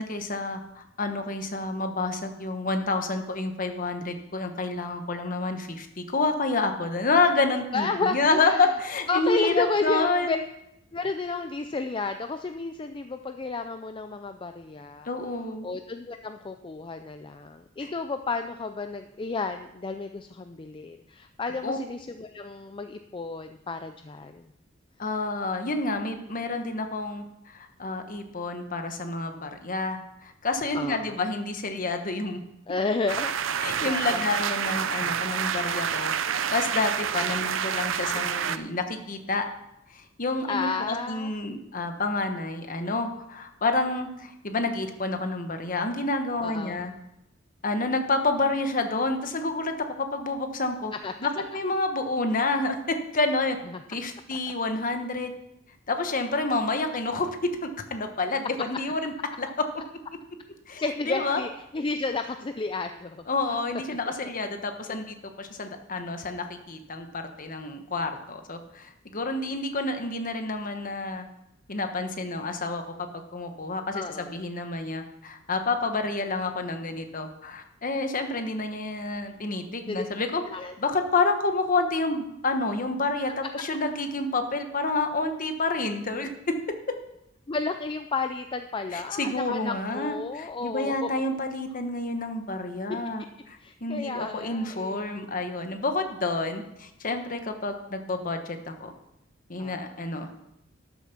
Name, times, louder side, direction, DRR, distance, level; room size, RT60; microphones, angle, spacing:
voice 1, 0.0-10.4 15.1-15.7 17.8-17.9 21.6-21.8 25.0-32.4 33.6-39.5 39.9-46.9 47.6-50.9 51.2-53.6 53.9-55.3 55.9-59.1 59.4-59.5 60.7-61.4 63.3-71.3 71.7-72.8 73.3-80.4 80.8-86.3 88.9-98.9 99.5-100.3, left 3 dB, 45° left, 6 dB, 1.2 m, -29 dB
voice 2, 7.7-8.7 9.1-10.4 10.9-15.1 15.6-24.5 30.7-31.2 32.7-34.3 40.5-41.3 46.4-46.8 51.0-51.1 53.7-53.8 60.8-63.6 64.9-65.0 73.9-74.5 79.9-80.0 80.5-80.7 87.5-91.1 93.6-95.3 99.6-99.9, left 3 dB, 25° left, 8 dB, 0.4 m, -32 dB
sound 1, 33.1-38.6, right 8 dB, 75° right, 0.6 m, -28 dB
12.5 x 7.2 x 5.9 m, 0.84 s
head